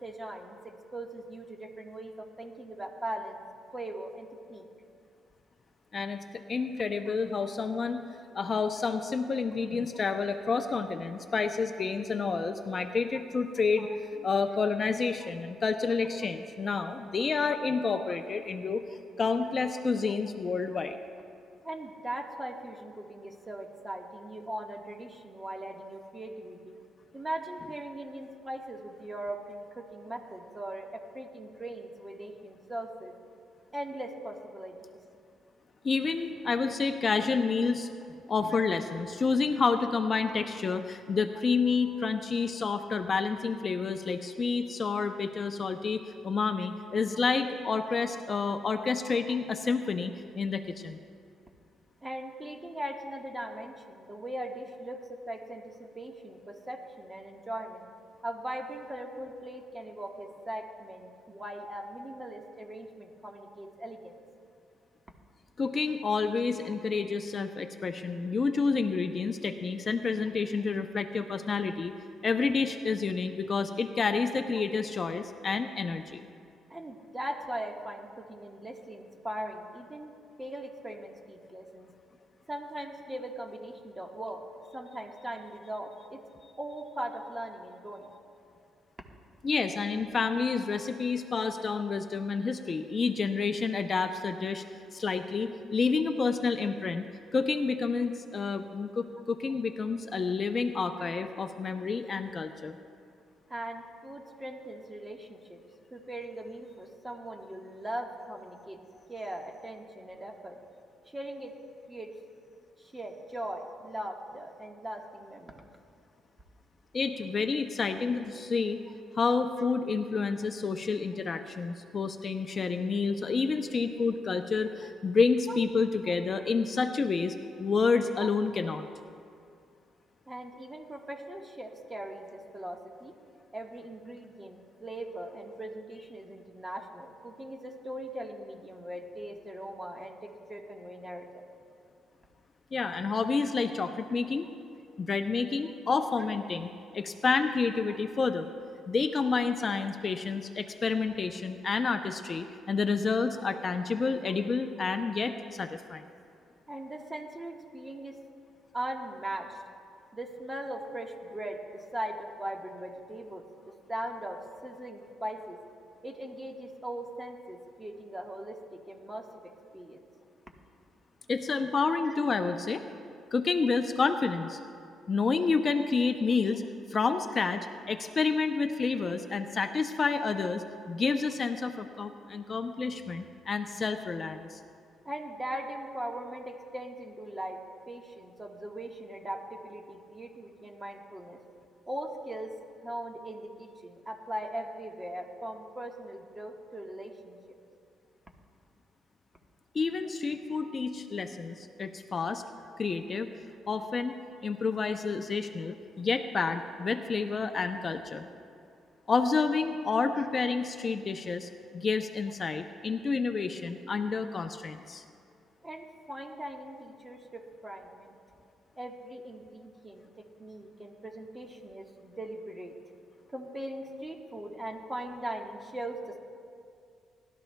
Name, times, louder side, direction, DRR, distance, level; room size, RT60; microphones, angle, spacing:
voice 1, 0.0-3.4 3.7-4.6 7.4-7.5 13.8-13.9 15.2-15.3 18.1-18.2 21.6-26.7 27.1-33.1 33.7-35.0 49.3-49.4 52.0-57.8 58.2-64.1 66.3-66.4 76.7-81.9 82.5-84.4 84.7-86.2 86.6-88.1 103.5-105.6 105.9-108.8 109.1-110.6 111.1-111.5 111.9-112.1 112.8-115.6 124.3-124.4 125.5-125.6 126.1-126.2 128.2-128.3 130.3-133.1 133.5-141.4 156.7-158.2 158.7-159.6 160.1-165.6 166.0-170.1 172.0-172.2 175.7-175.8 185.0-191.4 191.9-192.5 192.8-197.4 209.6-209.7 210.1-210.2 215.6-218.1 218.8-220.0 220.4-222.8 223.3-226.2, right 1 dB, 20° right, 2 dB, 1.4 m, -40 dB
voice 2, 5.9-8.0 8.3-18.8 19.2-21.0 35.8-37.9 38.3-51.0 65.6-71.9 72.2-76.3 89.4-97.0 97.3-102.8 116.9-118.8 119.1-128.9 142.7-144.5 145.0-148.5 148.9-156.0 171.3-172.8 173.3-174.6 175.1-176.6 176.9-184.6 199.7-202.4 202.8-203.3 203.7-204.1 204.4-208.3 209.1-215.0, left 4 dB, 40° left, 7 dB, 0.5 m, -29 dB
19.5 x 12.5 x 2.2 m, 2.4 s
cardioid pair, 90°, 0 cm